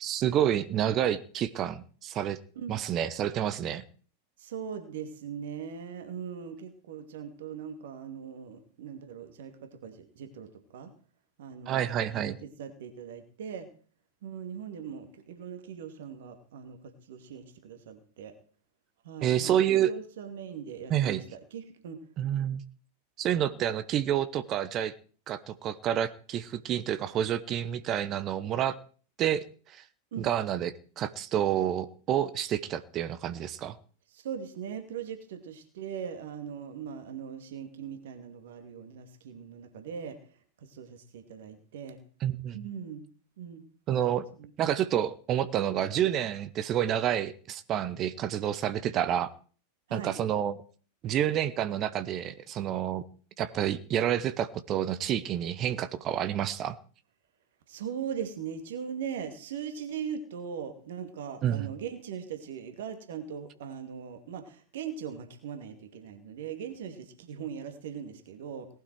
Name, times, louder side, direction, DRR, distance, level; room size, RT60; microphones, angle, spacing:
voice 1, 0.0-2.4 2.7-3.8 11.7-12.4 19.2-19.9 20.9-21.2 22.2-22.6 23.2-24.9 25.3-28.8 29.2-29.8 30.2-33.8 42.2-42.6 43.9-44.3 44.6-49.3 49.9-50.6 51.0-53.0 53.4-56.8 61.4-61.7, right 10 dB, 35° right, 13 dB, 0.9 m, -29 dB
voice 2, 4.4-10.9 11.4-11.9 12.1-13.7 14.2-18.3 19.0-22.0 30.1-30.3 34.1-40.2 40.6-42.0 42.5-43.1 43.4-43.6 44.4-44.5 49.9-50.2 57.7-68.7, right 7 dB, 55° right, 7 dB, 2.3 m, -40 dB
18.5 x 12.0 x 4.8 m, 0.42 s
figure-of-eight pair, 90°, 0 cm